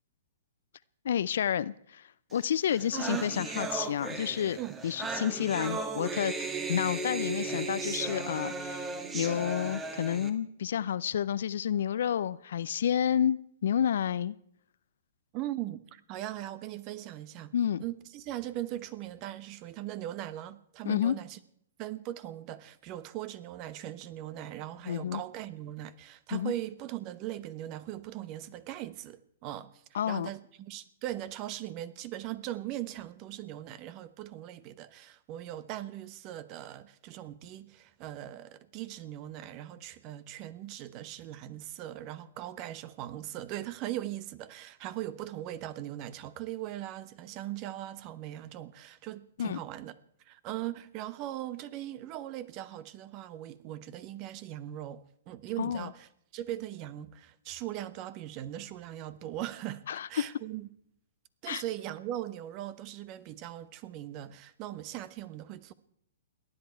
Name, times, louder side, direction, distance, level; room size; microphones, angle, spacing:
voice 1, 1.0-4.6 4.8-8.8 9.1-14.3 17.5-17.8 20.8-21.2 24.9-25.2 26.3-26.5 29.9-30.3 49.4-49.6 55.6-55.9 59.9-60.1 61.5-61.6, left 9 dB, 65° left, 0.5 m, -30 dB
sound 1, 2.4-2.5 2.7-10.3, right 3 dB, 15° right, 1.7 m, -36 dB
voice 2, 2.9-3.3 4.6-4.8 15.3-17.5 17.8-21.4 21.8-49.9 50.2-59.8 60.1-60.7 61.4-65.7, right 13 dB, 35° right, 1.1 m, -40 dB
29.5 x 10.5 x 4.6 m
hypercardioid pair, 120°, 0 cm